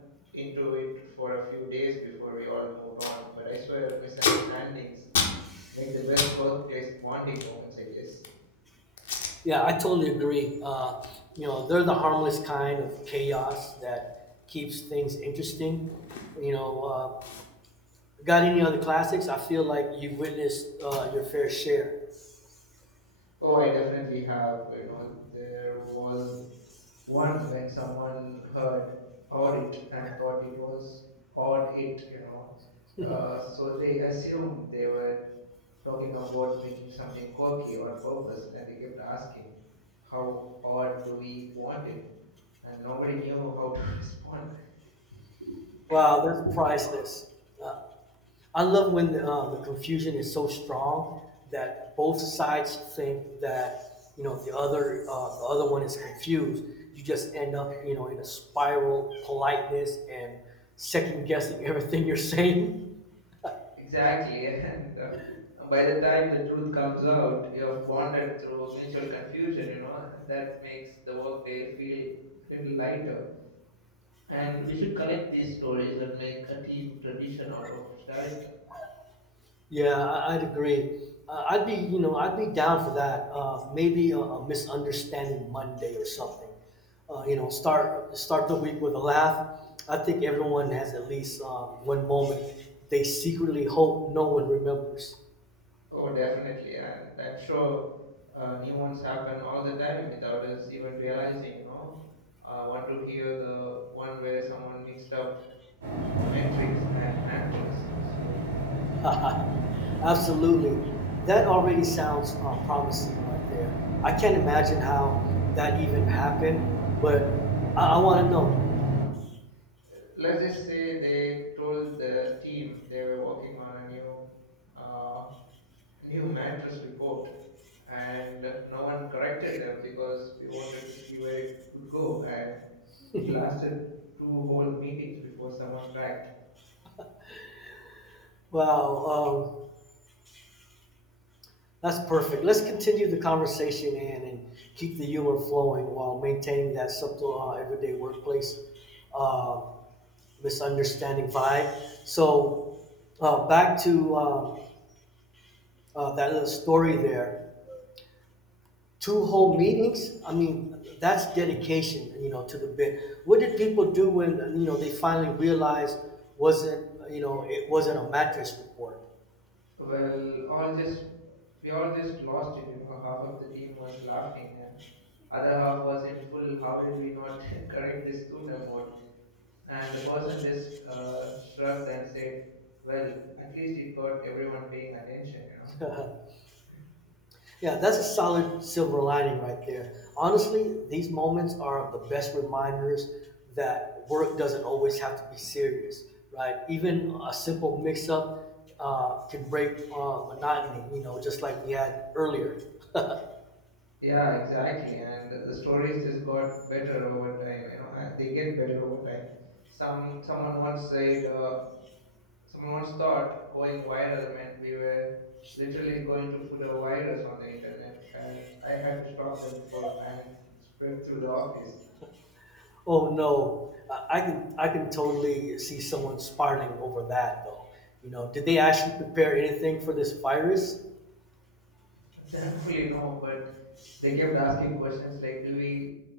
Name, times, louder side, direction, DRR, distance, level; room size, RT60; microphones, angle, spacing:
voice 1, 0.3-5.0 5.7-8.2 10.0-10.2 11.3-11.4 23.4-26.4 27.1-28.9 29.3-31.0 31.3-32.4 33.0-35.2 35.8-39.4 40.0-41.9 42.6-44.4 45.4-45.5 45.9-46.0 46.5-46.6 46.8-47.0 63.8-72.1 72.5-73.2 74.3-78.5 95.9-97.8 98.3-101.9 102.4-105.3 106.0-108.7 119.9-124.2 124.8-125.3 126.0-127.3 127.9-131.5 131.7-132.6 133.1-133.8 134.2-136.2 169.8-171.0 171.6-174.7 175.3-178.9 179.6-182.4 182.8-185.7 186.7-186.8 204.0-209.2 209.7-211.6 212.5-215.1 215.5-220.2 220.8-221.7 232.3-233.4 234.0-235.9, equal, 90° right, -3 dB, 0.5 m, -31 dB
Packing tape duct tape, 2.4-2.5 2.7-3.2 3.5-6.4 6.6-8.4 9.0-9.4 9.8-10.0 10.4-16.6 16.9-17.0 17.2-19.6 19.8-21.8, left 5 dB, 60° left, 0.4 m, -35 dB
voice 2, 9.4-14.0 14.5-15.8 16.4-17.1 18.2-21.9 30.1-30.2 33.0-33.2 45.9-47.2 47.6-47.8 48.5-51.1 51.5-51.7 52.0-53.7 54.2-56.6 56.9-60.4 60.8-62.7 63.4-63.5 78.7-78.9 79.7-80.9 81.3-86.5 87.1-89.4 89.9-92.5 92.9-95.1 109.0-109.5 109.8-110.8 111.2-113.7 114.0-115.1 115.6-116.6 117.0-117.2 117.8-118.5 130.6-130.8 133.0-133.4 137.2-138.1 138.5-139.4 141.8-148.5 148.9-149.6 150.4-152.5 153.2-154.5 155.9-157.3 157.7-157.9 159.0-165.9 166.4-168.9 174.8-174.9 185.8-186.1 187.6-189.9 190.2-193.0 193.6-196.0 196.3-198.2 198.8-202.5 202.9-203.2 219.7-219.9 222.5-223.5 223.9-227.6 228.0-230.7 233.8-234.0, equal, ahead, 4 dB, 0.4 m, -27 dB
sound 1, 105.8-119.1, right 3 dB, 70° right, 1.0 m, -28 dB
3.6 x 3.4 x 2.3 m, 0.91 s
figure-of-eight pair, 90°, 0 cm